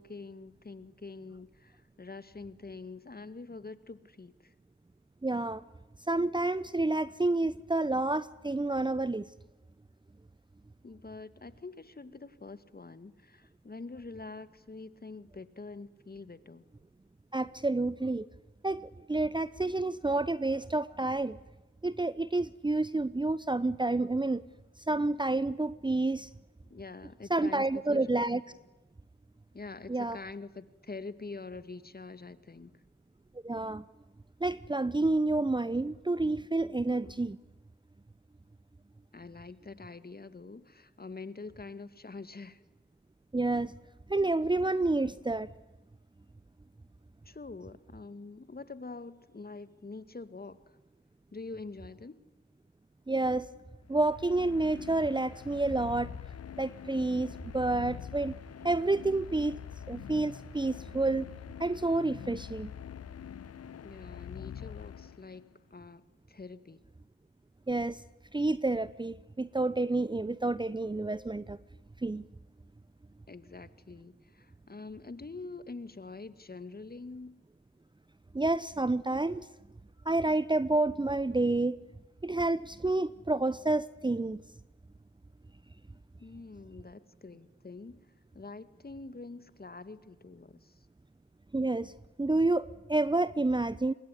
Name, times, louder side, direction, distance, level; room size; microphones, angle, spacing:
voice 1, 0.0-4.5 10.8-16.7 26.7-28.1 29.5-32.8 39.1-42.6 47.3-50.8 51.3-52.2 63.8-66.0 66.3-66.8 73.3-77.4 86.2-88.0 88.3-90.9, left 3 dB, 30° left, 2.1 m, -45 dB
voice 2, 5.2-5.6 6.1-9.3 17.3-18.3 18.6-21.4 21.8-24.4 24.9-26.3 27.3-28.4 29.9-30.2 33.4-33.8 34.4-37.4 43.3-43.7 44.1-45.5 53.1-53.5 53.9-56.1 56.6-58.4 58.6-59.6 59.9-61.3 61.6-62.7 67.7-68.0 68.3-71.6 72.0-72.2 78.3-79.5 80.0-81.8 82.2-84.4 91.5-91.9 92.2-93.9, right 2 dB, 15° right, 0.9 m, -29 dB
sound 1, 53.8-65.5, left 9 dB, 55° left, 0.9 m, -45 dB
27.0 x 22.0 x 9.7 m
hypercardioid pair, 40°, 30 cm